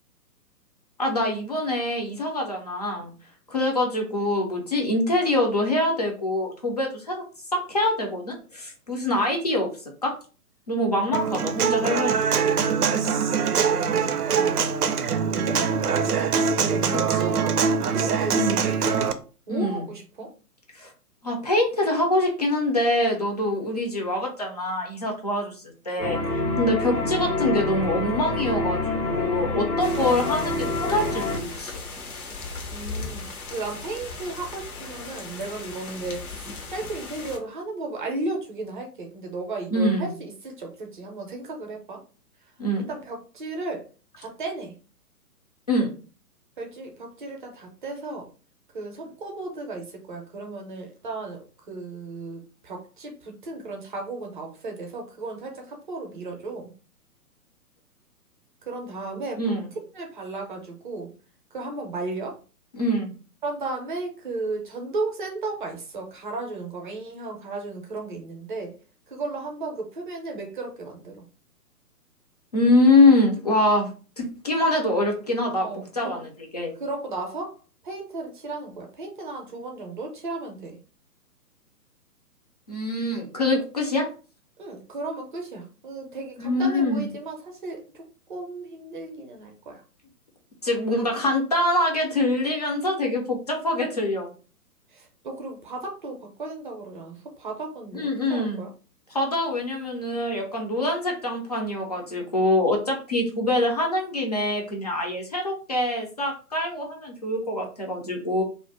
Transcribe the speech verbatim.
아, 나 이번에 이사 가잖아. 그래가지고, 뭐지? 인테리어도 해야 되고, 도배도 새로 싹 해야 되거든? 무슨 아이디어 없을까? 너무 막막하다, 혼자 살려고. 뭐 음. 하고 싶어? 아, 페인트를 하고 싶긴 한데, 너도 우리 집 와봤잖아. 이사 도와줬을 때. 근데 벽지 같은 게 너무 엉망이어가지고, 어떤 걸 하는 게 편할지 모르겠어. 음, 난 페인트 하고 싶으면은 내가 이거는데 셀프 인테리어를 하는 법을 알려주기는 할게. 근데 너가 이걸 할 음, 수 있을지 없을지 한번 생각을 해봐. 음, 일단 벽지를 다 떼내. 음, 벽지, 벽지를 일단 다 떼서 그 손꼬보드가 있을 거야. 그러면은 일단 그 벽지 붙은 그런 자국은 다 없애야 돼서 그건 살짝 사포로 밀어줘. 그런 다음에 음, 퍼팅을 발라가지고 그걸 한번 말려. 음, 그런 다음에 그 전동 샌더가 있어. 갈아주는 거, 윙 하고 갈아주는 그런 게 있는데, 그걸로 한번 그 표면을 매끄럽게 만들어. 음. 와, 듣기만 해도 어렵긴 하다. 어, 그, 복잡하네, 되게. 그러고 나서 페인트를 칠하는 거야. 페인트는 한 두 번 정도 칠하면 돼. 음, 그게 끝이야? 응, 그러면 끝이야. 어, 되게 간단해 음. 보이지만 사실 조금 힘들기는 할 거야. 지금 뭔가 간단하게 들리면서 되게 복잡하게 들려. 너 그리고 바닥도 바꿔야 된다고 그러지 않았어? 바닥은 뭐 응, 어떻게 할 응. 거야? 바다 왜냐면은 약간 노란색 장판이어가지고 어차피 도배를 하는 김에 그냥 아예 새롭게 싹 깔고 하면 좋을 것 같아가지고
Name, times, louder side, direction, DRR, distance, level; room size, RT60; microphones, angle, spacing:
voice 1, 1.0-3.1 3.5-7.2 7.5-9.7 10.0-10.1 10.7-12.5 17.3-17.4 18.3-18.6 19.5-19.8 20.7-20.9 21.2-25.5 25.9-26.2 26.6-31.7 39.7-40.1 42.6-42.9 45.7-45.9 59.4-59.7 62.7-63.1 72.5-73.9 74.2-75.7 75.9-76.2 76.5-76.7 82.7-84.1 86.4-87.1 90.6-94.3 97.9-98.6 99.1-108.4, left 1 dB, 30° left, 1 dB, 0.4 m, -24 dB
Human voice / Acoustic guitar, 11.1-19.1, right 6 dB, 75° right, 0.5 m, -23 dB
voice 2, 12.8-14.8 15.2-18.9 19.5-20.3 32.2-42.0 42.9-43.9 44.2-44.8 46.6-48.3 48.7-56.7 58.6-59.5 59.9-61.1 61.5-62.4 63.4-68.7 69.1-71.3 75.6-76.3 76.8-80.8 84.6-89.8 94.9-98.7, right 3 dB, 35° right, 2 dB, 0.6 m, -35 dB
sound 1, 26.0-31.4, left 2 dB, 90° left, 1.2 m, -27 dB
sound 2, 29.8-37.4, left 3 dB, 65° left, 0.8 m, -38 dB
2.5 x 2.1 x 3.4 m, 0.36 s
figure-of-eight pair, 125°, 46 cm